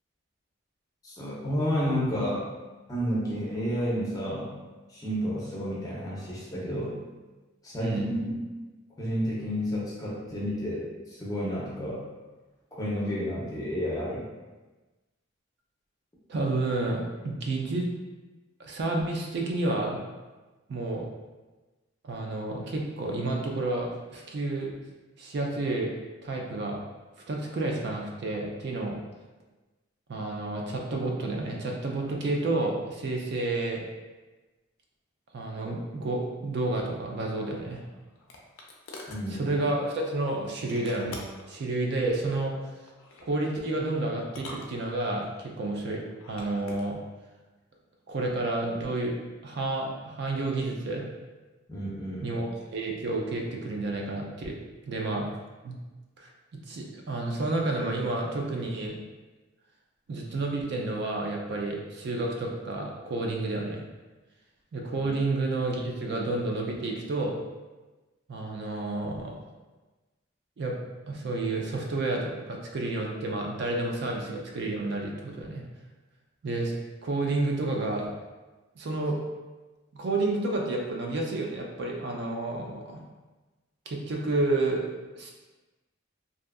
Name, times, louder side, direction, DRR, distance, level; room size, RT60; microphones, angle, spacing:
voice 1, 1.0-2.5 2.9-4.5 4.9-6.9 7.6-8.3 9.0-12.0 12.7-14.3 39.1-39.5 51.7-52.3 65.0-65.1, equal, 20° left, -6 dB, 0.5 m, -31 dB
voice 2, 16.3-17.9 18.6-20.0 20.7-21.1 22.0-24.7 25.2-25.9 26.2-26.8 27.3-29.0 30.1-33.8 35.3-37.8 39.3-41.2 41.5-42.5 43.2-46.0 46.3-47.0 48.1-49.2 49.4-51.1 52.2-54.6 54.9-55.3 55.6-55.8 56.2-56.3 56.7-59.0 60.1-63.8 64.7-67.3 68.3-69.3 70.6-70.7 71.1-75.6 76.4-76.8 77.0-78.1 78.8-79.2 79.9-83.0 83.9-84.9 85.2-85.3, right 2 dB, 55° right, 0 dB, 0.4 m, -30 dB
sound 1, 37.5-39.3 40.7-41.5 42.9-43.3 44.2-45.3 46.1-46.9, left 2 dB, 85° left, 0.4 m, -45 dB
2.6 x 2.3 x 2.2 m, 1.2 s
head